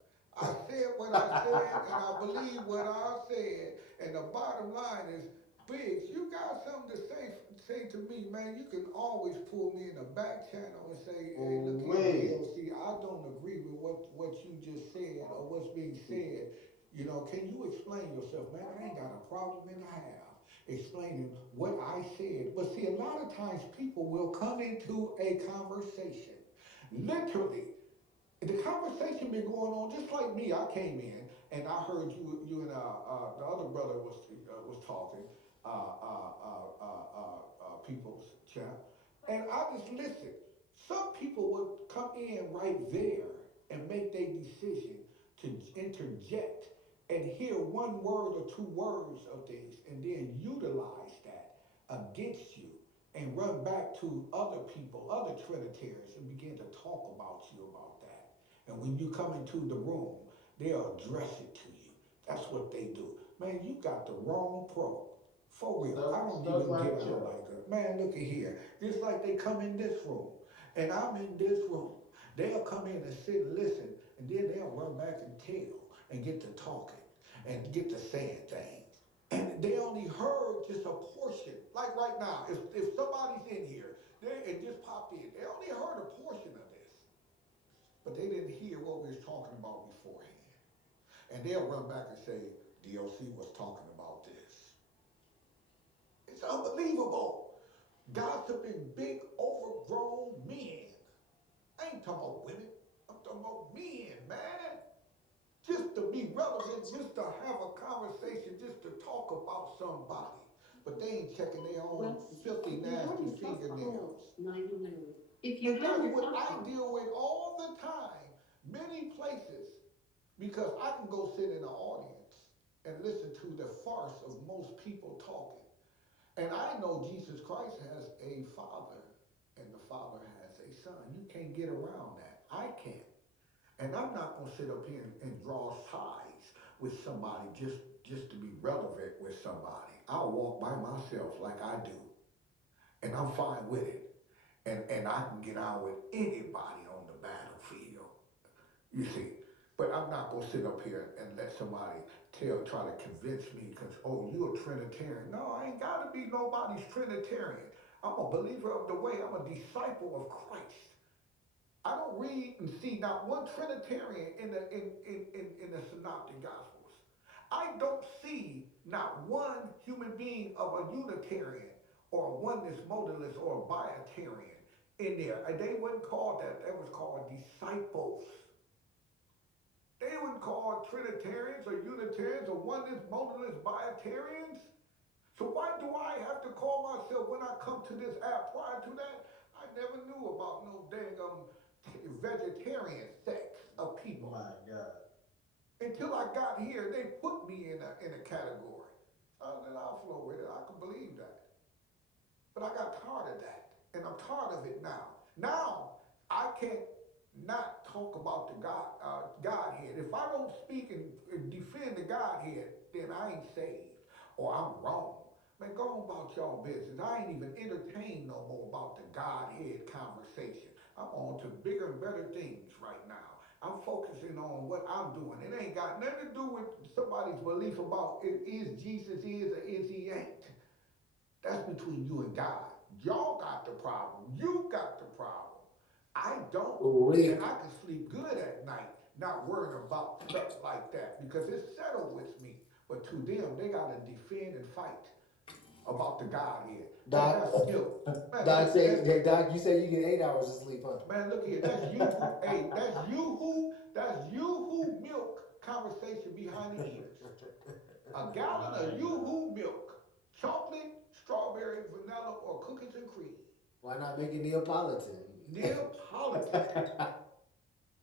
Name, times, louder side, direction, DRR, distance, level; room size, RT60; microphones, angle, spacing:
voice 1, 0.3-5.3 5.7-27.7 28.4-35.3 35.6-40.3 40.8-43.4 43.7-45.0 45.4-46.5 47.1-51.4 51.9-52.7 53.1-58.2 58.5-61.9 62.3-65.0 65.5-78.8 79.3-86.9 88.0-90.4 91.1-92.5 92.8-94.7 96.3-97.3 97.6-97.8 98.1-101.0 101.8-102.7 103.1-104.8 105.6-114.3 115.6-118.3 118.6-119.8 120.4-122.4 122.8-125.6 126.4-129.1 129.6-133.0 133.8-137.8 138.0-142.1 142.8-144.0 144.3-148.1 148.6-148.7 148.9-149.3 149.8-160.9 161.8-167.0 167.2-171.7 172.1-174.6 175.0-178.4 180.0-184.7 185.3-191.4 191.8-194.4 195.8-198.9 199.4-201.3 202.6-203.6 203.9-205.8 206.3-206.8 207.3-212.7 212.9-215.2 215.6-230.5 231.4-235.6 236.1-236.8 237.3-238.9 239.1-244.9 245.8-247.8 248.3-249.2 251.0-255.3 255.6-257.1 258.1-260.0 260.3-260.9 261.1-263.3 265.4-266.4, right 2 dB, 90° right, 2 dB, 0.7 m, -39 dB
voice 2, 1.1-2.0 2.8-2.9 15.2-15.4 16.1-16.2 18.6-18.9 39.2-39.3 111.9-112.2 112.8-113.5 113.8-114.1 114.4-115.1 115.4-116.6 236.8-237.3 240.2-240.4 247.1-247.6 248.1-251.0 251.5-251.7 252.0-252.1 256.5-256.6 257.2-257.5 263.8-265.8 266.5-267.1, left 2 dB, 25° left, 1 dB, 0.6 m, -32 dB
voice 3, 11.3-12.3 66.0-66.1 66.4-67.2 194.2-195.0 258.5-259.3, left 3 dB, 85° left, -1 dB, 0.7 m, -35 dB
2.5 x 2.2 x 2.4 m, 0.71 s
cardioid pair, 90°, 20 cm